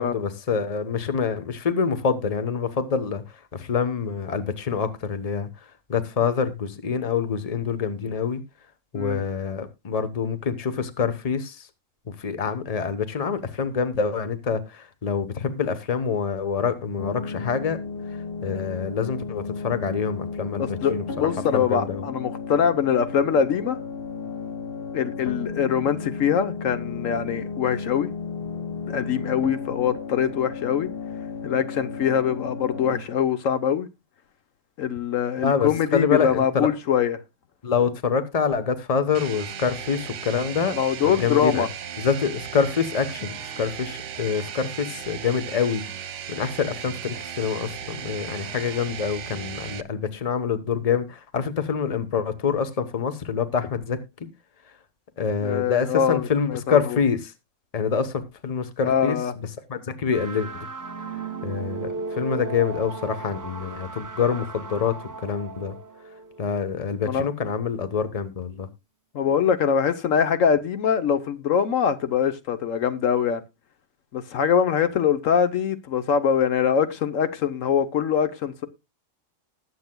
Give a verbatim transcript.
برضه، اه. بس آه، مش م- مش فيلمي المفضل يعني. انا بفضل افلام الباتشينو اكتر، اللي هي جاد فاذر جزئين، اول جزئين دول جامدين قوي. مم. وبرضه ممكن تشوف سكارفيس. وفي عم... آه، الباتشينو عامل افلام جامده قوي يعني. انت لو بتحب الافلام ووراك ما وراكش حاجه، آه، لازم تبقى تتفرج عليهم. افلام اصل الباتشينو بصراحه بص، انا افلام ببقى جامده قوي. انا مقتنع بان الافلام القديمه ال ال الرومانسي فيها كان يعني وحش قوي، قديم قوي، فهو طريقته وحشه قوي. الاكشن فيها بيبقى برضه وحش قوي وصعب قوي. ال- اه بس الكوميدي خلي بالك بيبقى انت، مقبول شويه. لو اتفرجت على جاد فاذر وسكارفيس والكلام ما ده هو دول دراما. جامدين. بالذات سكارفيس اكشن. سكارفيس سكارفيس جامد قوي، من احسن الافلام في تاريخ السينما اصلا يعني. حاجه جامده قوي. كان ال- الباتشينو عمل الدور جامد. عارف انت فيلم الامبراطور اصلا في مصر اللي هو بتاع احمد زكي؟ آه، اه، ده اساسا آه، فيلم سمعت عنه. سكارفيس. يعني ده اصلا فيلم سكارفيس اه. بس احمد زكي بيقلده. آه، الفيلم ده جامد قوي بصراحه، عن تجار مخدرات والكلام ده. لا ما انا الباتشينو كان عامل ادوار جامده والله. ما بقول لك، انا بحس ان اي حاجه قديمه لو في الدراما هتبقى قشطه، هتبقى جامده قوي يعني. بس حاجه بقى من الحاجات اللي قلتها دي تبقى صعبه قوي يعني. لو اكشن اكشن هو كله اكشن.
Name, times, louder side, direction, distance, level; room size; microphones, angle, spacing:
voice 1, 0.0-8.4 8.9-11.7 12.1-17.8 18.1-21.0 21.5-22.1 35.4-36.7 37.6-40.8 41.0-41.7 42.0-54.0 55.2-57.3 57.7-59.2 59.7-60.7 61.4-65.7 66.4-68.7, left 6 dB, 30° left, 1.0 m, -26 dB
sound 1, 17.0-33.0, left 5 dB, 45° left, 1.5 m, -34 dB
voice 2, 20.6-23.8 24.9-28.1 28.9-30.9 31.4-33.9 34.8-37.2 40.7-41.7 55.4-56.8 58.8-59.3 67.1-67.3 69.1-73.4 74.1-78.7, left 7 dB, 75° left, 1.3 m, -23 dB
sound 2, 39.1-49.8, right 8 dB, 65° right, 1.1 m, -36 dB
sound 3, 60.1-67.0, right 4 dB, 30° right, 0.4 m, -36 dB
19.5 x 7.8 x 2.2 m
omnidirectional pair, 1.3 m